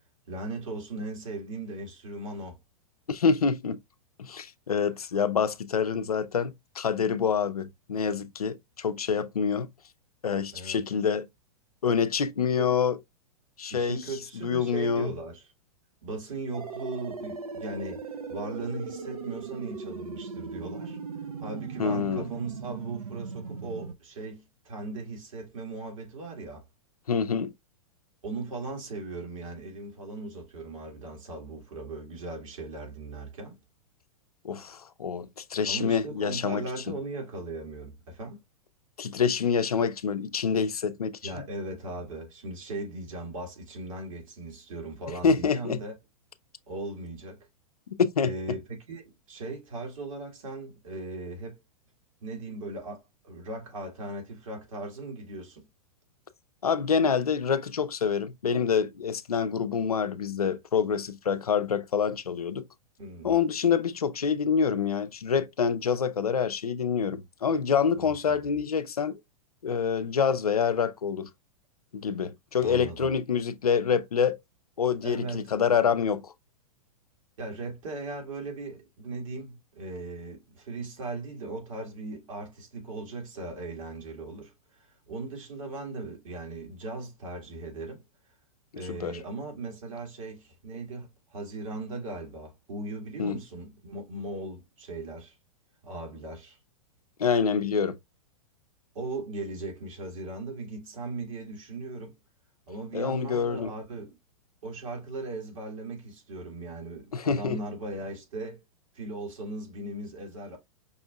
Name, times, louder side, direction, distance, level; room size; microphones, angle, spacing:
voice 1, 0.3-2.6 10.5-10.8 12.5-12.7 13.7-15.5 16.0-21.0 21.4-26.6 28.2-33.6 35.7-38.4 41.2-45.9 46.7-47.4 48.2-51.6 52.2-55.6 63.0-63.3 68.0-68.4 72.6-73.1 75.0-75.5 77.4-84.5 85.1-88.0 88.8-95.3 95.8-96.6 98.9-102.1 102.7-104.2 104.6-108.6 108.9-110.6, right 2 dB, 60° right, 1.7 m, -38 dB
voice 2, 3.1-3.8 4.2-9.7 10.2-11.3 11.8-13.0 13.6-14.0 14.4-15.1 21.8-22.3 27.1-27.5 34.4-37.0 39.0-41.3 45.2-45.8 48.0-48.3 56.6-62.6 63.2-69.2 69.6-71.3 71.9-74.4 74.8-76.3 89.0-89.2 93.2-93.4 97.2-98.0 102.9-103.7 107.1-107.6, left 6 dB, 80° left, 0.5 m, -26 dB
High Score Fill - Descending Faster, 16.5-23.9, right 5 dB, 80° right, 0.5 m, -38 dB
5.4 x 2.6 x 2.2 m
figure-of-eight pair, 105°, 19 cm